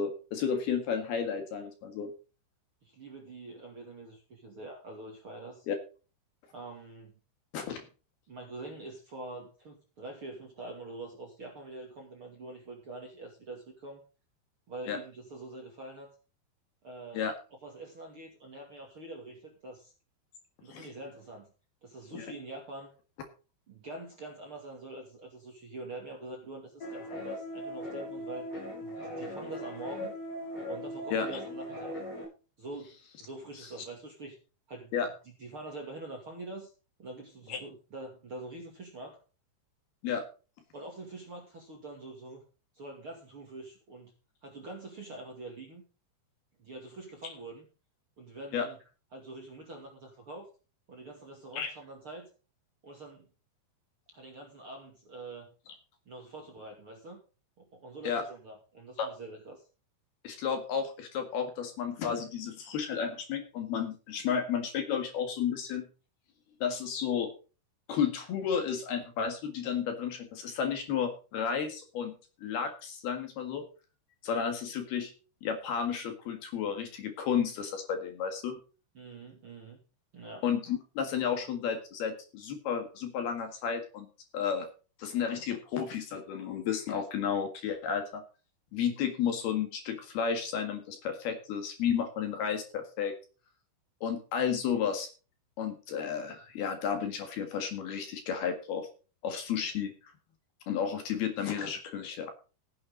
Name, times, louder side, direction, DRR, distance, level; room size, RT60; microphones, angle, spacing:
voice 1, 0.0-2.1 5.7-5.8 7.5-7.8 14.9-15.0 17.1-17.3 20.7-20.9 22.1-22.2 31.1-31.3 34.9-35.1 37.5-37.6 40.0-40.2 48.5-48.7 51.5-51.7 58.0-58.2 59.0-59.1 60.2-65.9 66.6-67.3 67.9-72.1 72.4-73.6 74.2-75.1 75.4-78.6 80.4-84.1 84.3-84.7 85.0-88.2 88.7-93.2 94.0-95.1 95.6-98.9 99.2-99.9 100.7-102.3, left 7 dB, 60° left, 6 dB, 3.4 m, -32 dB
voice 2, 2.8-5.7 6.5-7.1 8.3-14.0 14.7-16.1 16.8-17.2 17.6-19.9 20.6-21.5 21.8-22.9 23.7-28.5 28.8-30.1 30.7-31.9 32.6-34.4 34.7-34.9 35.4-36.7 37.0-39.2 40.7-42.4 42.7-44.1 44.4-45.8 46.6-47.7 48.2-48.8 49.1-50.5 50.9-52.3 52.8-53.3 54.1-55.5 56.1-57.2 57.6-59.6 78.9-79.8 80.1-80.5 99.6-99.7, right 2 dB, 35° right, 1 dB, 2.5 m, -45 dB
sound 1, 26.8-32.2, equal, 30° left, 8.8 m, -39 dB
15.5 x 9.8 x 4.0 m, 0.34 s
omnidirectional pair, 5.6 m